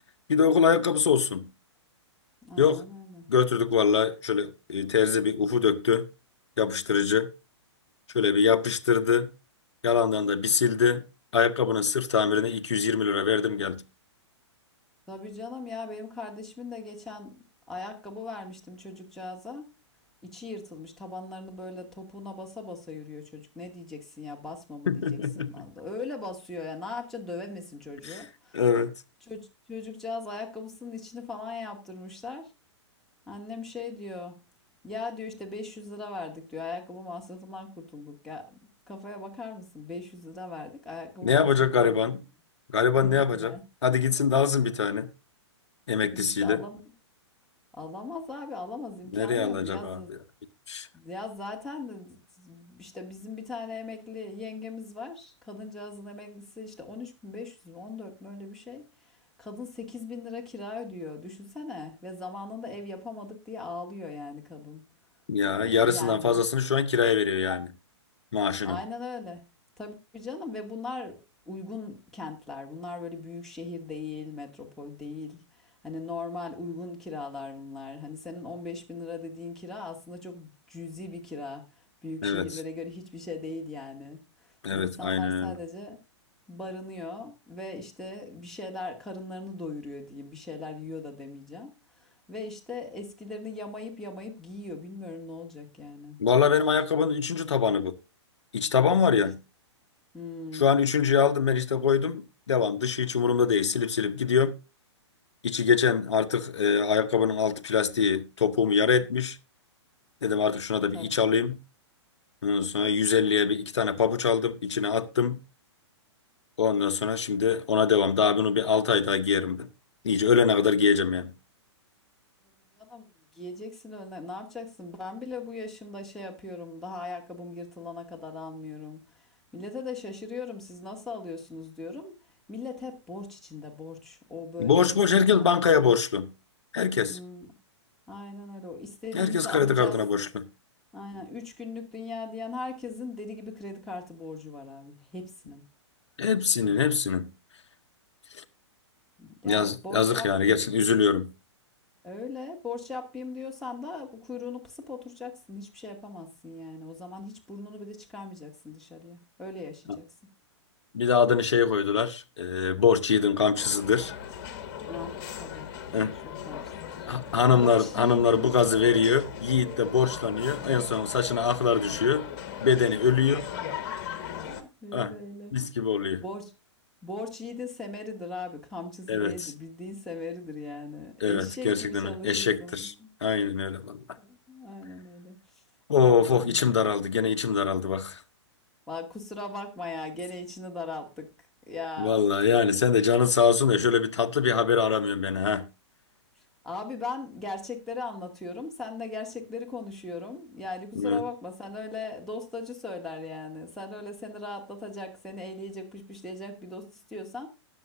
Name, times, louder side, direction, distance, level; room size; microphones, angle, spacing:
voice 1, 0.3-1.5 2.6-2.8 3.3-6.1 6.6-7.3 8.1-9.3 9.8-11.0 11.3-13.8 24.9-25.5 28.0-28.2 28.5-28.9 41.2-42.2 42.7-43.5 43.8-45.1 45.9-46.6 49.1-50.0 50.7-50.9 65.3-67.7 68.3-68.8 82.2-82.5 84.6-85.5 96.2-97.9 98.5-99.4 100.5-104.6 105.4-109.4 110.2-111.6 112.4-115.4 116.6-119.7 120.0-121.3 134.6-136.3 136.7-137.2 139.1-140.5 146.2-147.3 148.3-148.4 149.4-151.3 159.9-160.0 160.9-164.1 165.9-166.1 167.1-172.3 172.6-173.4 174.9-175.1 175.5-176.2 179.1-179.5 181.2-182.9 183.2-184.0 185.9-188.2 192.0-195.7 201.0-201.2, left 7 dB, 70° left, 0.9 m, -24 dB
voice 2, 2.4-3.3 15.1-17.3 17.7-19.7 20.2-28.6 29.3-32.5 33.3-34.4 34.8-38.6 38.9-41.9 43.0-43.6 46.1-46.8 47.7-50.1 50.9-58.8 59.4-64.8 65.5-66.4 68.6-69.4 69.8-71.2 71.5-81.6 82.0-84.2 84.7-86.0 86.5-96.7 100.1-100.6 110.9-111.2 122.7-123.1 123.3-129.0 129.5-132.1 132.5-134.9 135.1-135.9 137.1-137.5 138.1-140.0 140.9-145.6 146.6-147.0 149.2-150.7 152.0-160.1 164.9-166.6 167.0-167.1 167.5-168.4 174.4-175.6 176.2-176.5 177.0-183.1 184.2-185.6 186.0-186.8 188.9-191.3 191.7-192.2 196.6-207.5, left 3 dB, ahead, 2.2 m, -39 dB
sound 1, 163.6-174.6, left 9 dB, 40° left, 1.5 m, -38 dB
20.0 x 7.2 x 2.6 m
figure-of-eight pair, 115°, 15 cm